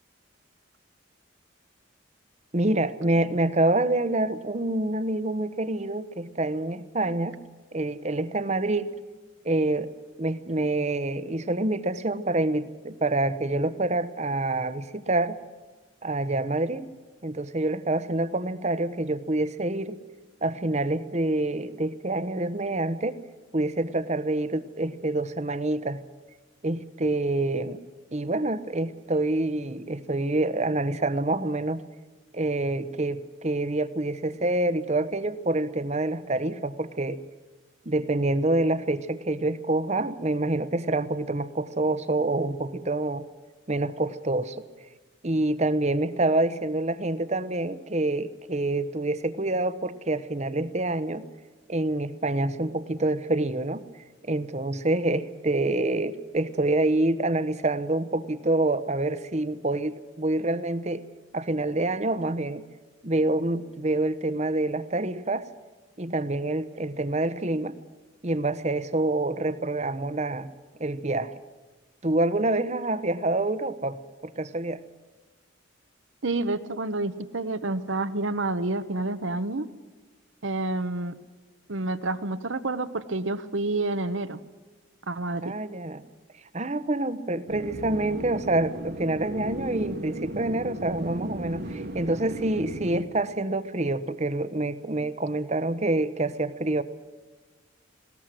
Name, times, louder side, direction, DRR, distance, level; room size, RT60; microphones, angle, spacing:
voice 1, 2.5-7.3 7.7-8.9 9.4-9.9 10.2-15.4 16.0-16.9 17.2-20.0 20.4-23.2 23.5-26.0 26.6-27.8 28.1-31.8 32.3-37.2 37.8-43.3 43.7-44.6 45.2-51.2 51.7-53.8 54.2-61.0 61.3-62.6 63.0-65.5 66.0-67.8 68.2-70.5 70.8-71.3 72.0-74.0 74.2-74.8 85.4-86.0 86.5-96.8, right 2 dB, 35° right, 14 dB, 1.0 m, -27 dB
voice 2, 76.2-79.7 80.4-81.1 81.7-84.4 85.1-85.5, right 2 dB, 75° right, 9 dB, 1.0 m, -29 dB
sound 1, 87.5-93.0, right 1 dB, 55° right, 1.4 m, -36 dB
20.5 x 18.0 x 7.6 m, 1.3 s
head